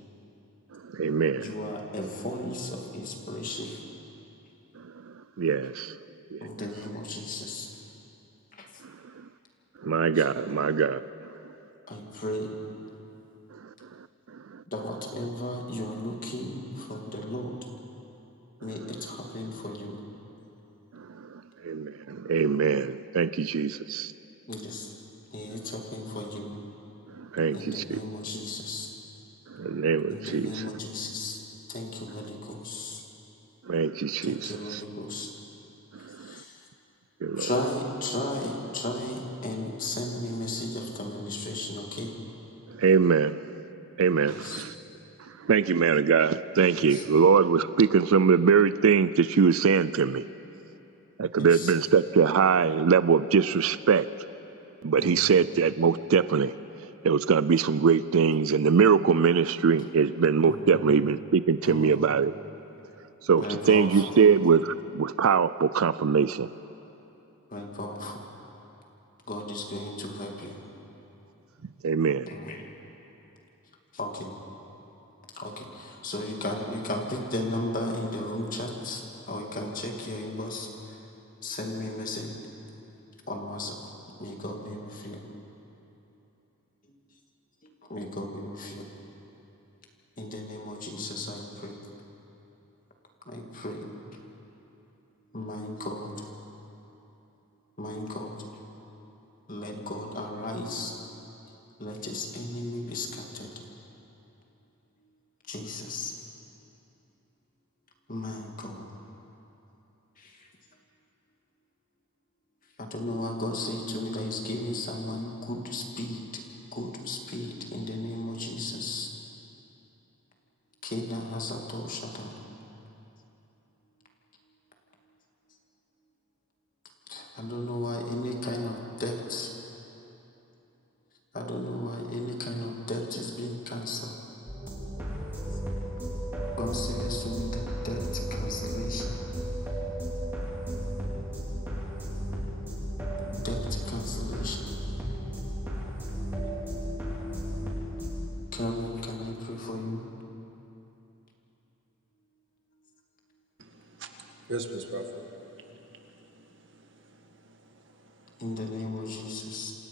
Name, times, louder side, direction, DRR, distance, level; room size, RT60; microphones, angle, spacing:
voice 1, 0.7-1.5 4.8-4.9 5.4-6.0 6.3-6.4 9.8-11.0 13.5-13.6 14.5-14.6 21.0-24.1 27.1-28.0 29.5-30.6 33.7-34.8 36.0-36.3 37.2-37.5 42.7-43.4 44.0-44.7 45.4-50.2 51.2-54.1 54.8-56.5 57.0-62.3 63.2-66.5 71.8-72.3, right 6 dB, 70° right, 15 dB, 0.4 m, -23 dB
voice 2, 1.4-3.8 6.4-7.7 8.5-8.8 10.1-10.3 11.9-12.5 14.7-17.6 18.6-20.0 24.5-24.9 25.3-26.6 27.5-28.9 30.1-31.4 31.7-33.0 34.2-35.3 36.0-36.7 37.4-42.1 44.3-44.7 44.9-45.1 46.8-47.0 51.4-51.7 55.0-55.3 60.5-60.8 61.6-62.0 63.4-64.1 67.5-68.2 69.3-70.6 72.2-72.7 73.9-74.3 75.2-81.0 81.4-82.4 83.3-83.8 84.2-85.3 86.9-87.0 87.9-88.8 90.2-91.8 93.3-93.9 95.3-96.3 97.8-98.3 99.5-100.9 101.8-103.5 105.0-105.1 105.5-106.1 108.1-108.9 110.2-110.5 112.8-116.4 116.7-119.1 120.8-122.5 124.4-124.5 125.5-125.6 127.1-129.5 131.3-134.2 134.5-135.0 136.5-139.2 143.3-144.7 148.5-150.1 158.4-159.7, left 1 dB, 35° left, 1 dB, 2.6 m, -35 dB
sound 1, 134.5-148.1, equal, 10° right, 4.3 m, -34 dB
voice 3, 153.6-158.4, right 2 dB, 55° right, 4 dB, 2.0 m, -42 dB
27.5 x 27.0 x 5.6 m, 3.0 s
head